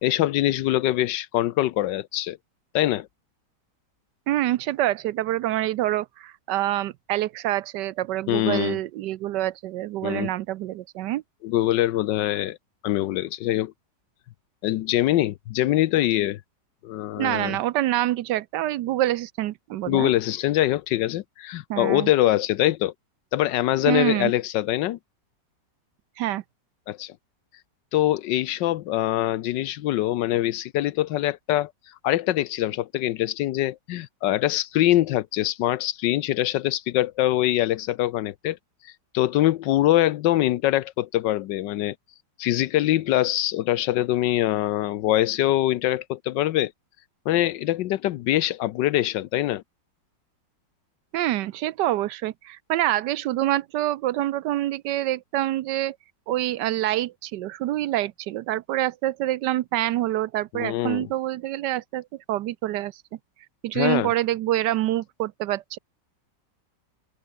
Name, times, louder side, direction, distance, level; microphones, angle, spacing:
voice 1, 0.0-2.4 2.7-3.1 8.3-8.8 10.0-10.3 11.4-12.6 12.8-13.7 14.6-16.4 16.8-17.6 19.9-22.9 23.3-25.0 26.9-27.1 27.9-31.7 32.0-38.6 38.8-41.9 42.4-46.7 47.3-49.6 60.5-61.1 63.7-64.1, left 14 dB, 85° left, 1.3 m, -23 dB
voice 2, 4.3-11.2 17.2-20.1 21.7-22.1 23.9-24.3 26.2-26.4 51.1-56.0 56.3-63.0 63.6-65.8, right 14 dB, 75° right, 1.2 m, -26 dB
omnidirectional pair, 1.9 m